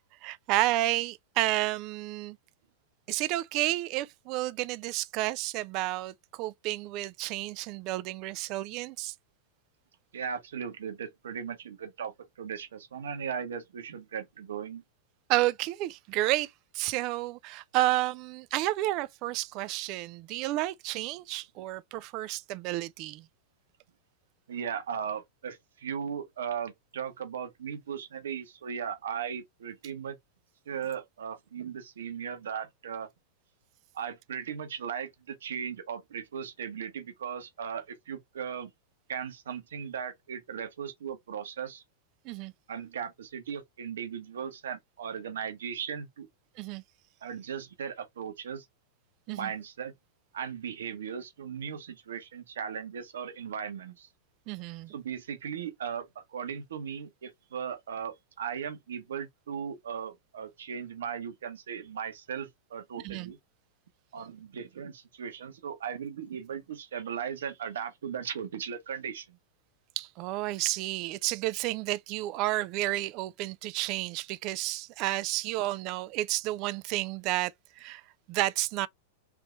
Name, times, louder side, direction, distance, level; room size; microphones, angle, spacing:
voice 1, 0.2-2.4 3.1-9.1 15.3-23.3 42.2-42.5 46.6-46.8 49.3-49.5 54.5-54.9 63.0-63.3 70.0-78.0 78.3-78.9, right 17 dB, 45° right, 0.4 m, -31 dB
voice 2, 10.1-12.1 12.4-14.8 24.5-30.1 30.7-33.1 33.9-38.7 39.1-41.8 42.7-46.3 47.2-48.7 49.3-49.9 50.3-54.1 54.9-63.4 64.1-69.4, right 7 dB, 90° right, 1.2 m, -37 dB
3.6 x 2.8 x 3.8 m
supercardioid pair, 135°, 0 cm